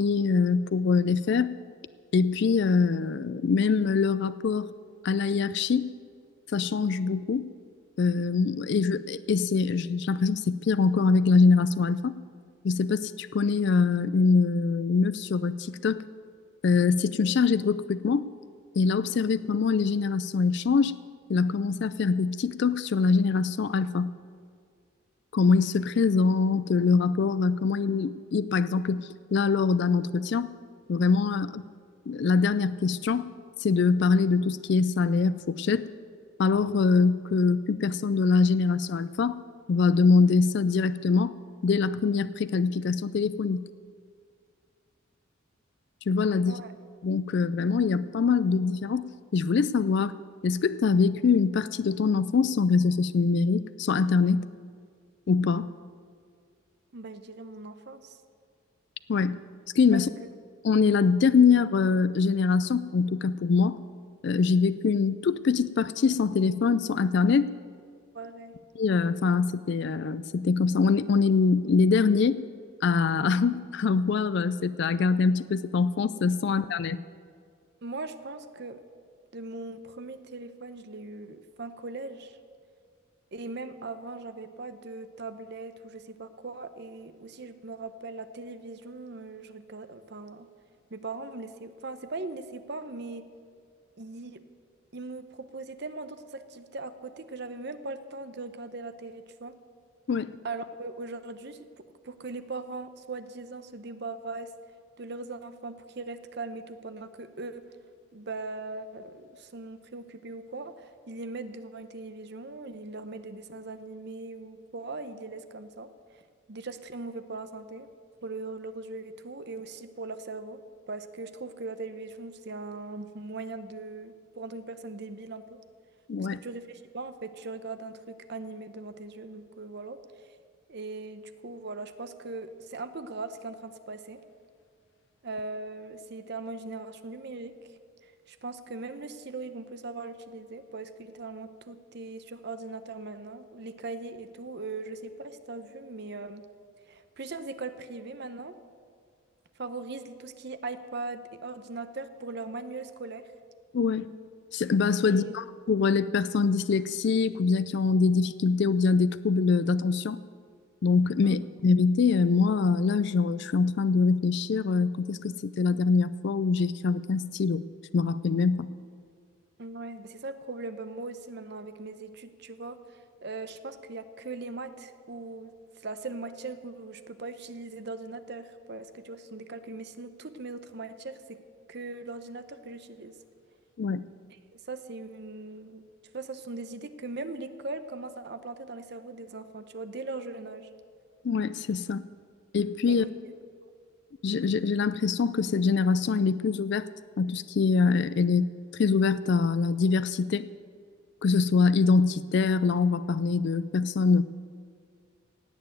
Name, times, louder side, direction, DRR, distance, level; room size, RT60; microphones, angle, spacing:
voice 1, 0.0-1.5 2.1-4.7 5.0-5.9 6.5-7.5 8.0-12.1 12.6-16.0 16.6-18.2 18.8-21.0 21.3-24.1 25.3-30.5 30.9-31.6 32.1-33.3 33.6-35.9 36.4-39.4 39.7-41.3 41.6-43.7 46.1-46.6 47.0-49.0 49.3-50.1 50.4-54.5 55.3-55.7 59.1-59.4 59.8-60.1 60.6-63.8 64.2-67.5 68.8-72.4 72.8-77.0 100.1-100.3 126.1-126.4 153.7-154.1 154.5-160.2 160.8-167.6 167.9-168.7 183.8-184.0 191.2-192.0 192.5-193.0 194.2-196.9 197.2-198.5 198.8-200.5 201.2-204.2, left 5 dB, 55° left, 15 dB, 0.3 m, -24 dB
voice 2, 46.4-46.7 56.9-58.2 59.9-60.3 68.1-68.6 76.5-76.6 77.8-78.8 79.3-82.4 83.3-90.5 90.9-93.2 94.0-94.4 94.9-99.5 100.4-101.7 102.0-104.5 105.0-107.7 108.1-116.2 116.5-117.9 118.2-120.6 120.9-125.6 126.3-130.4 130.7-134.2 135.2-146.5 146.9-148.5 149.6-153.3 155.0-155.4 161.2-161.4 169.6-181.4 181.7-183.2 184.5-185.8 186.1-190.7 192.9-193.3, right 3 dB, 55° right, 11 dB, 0.8 m, -40 dB
17.5 x 6.8 x 9.1 m, 2.1 s
head